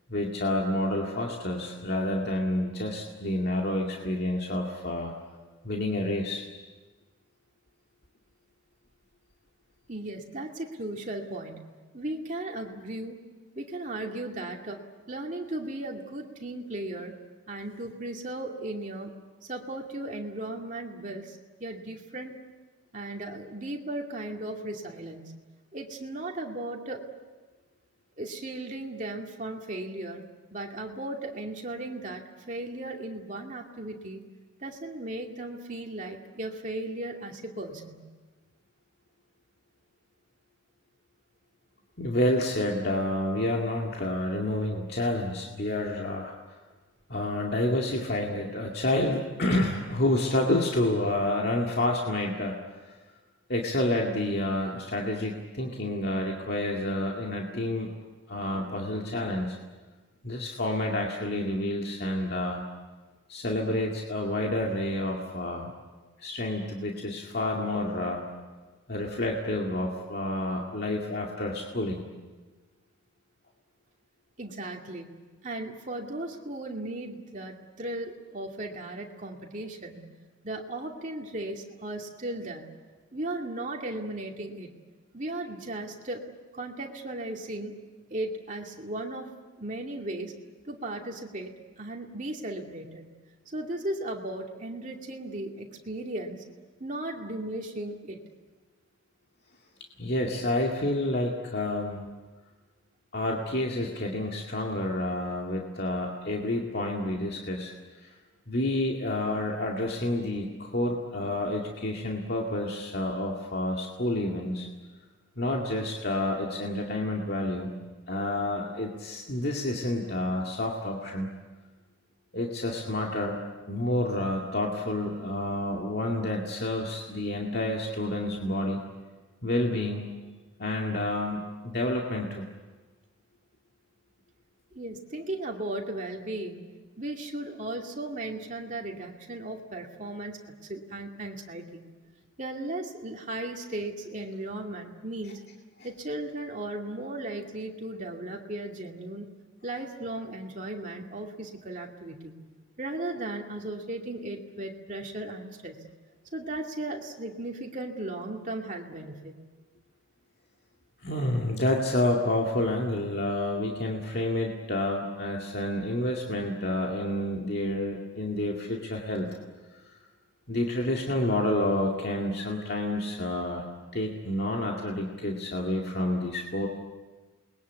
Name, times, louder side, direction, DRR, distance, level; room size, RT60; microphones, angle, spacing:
voice 1, 0.1-5.1 5.6-6.4 42.0-46.3 47.1-52.5 53.5-57.9 58.3-59.6 60.2-62.6 63.3-65.7 66.2-68.3 68.9-72.1 100.0-102.0 103.1-107.7 108.0-108.1 108.5-114.7 115.4-117.7 118.1-121.3 122.3-123.4 123.7-128.8 129.4-130.1 130.6-132.5 161.0-169.3 170.5-173.7 173.9-176.7, left 1 dB, 50° left, -1 dB, 2.2 m, -29 dB
voice 2, 9.9-13.2 13.5-14.8 15.1-17.1 17.5-19.1 19.4-22.4 22.9-25.3 25.7-27.1 28.2-30.2 30.5-34.2 34.6-38.1 74.4-80.1 80.4-82.7 83.1-84.7 85.1-86.2 86.5-87.8 88.1-89.3 89.6-90.3 90.6-93.2 93.5-96.4 96.8-98.2 134.7-136.7 137.0-141.9 142.4-145.4 145.8-149.3 149.6-152.3 152.8-155.8 156.3-159.4, right 1 dB, 40° right, 1 dB, 2.5 m, -36 dB
28.5 x 21.5 x 8.3 m, 1.3 s
head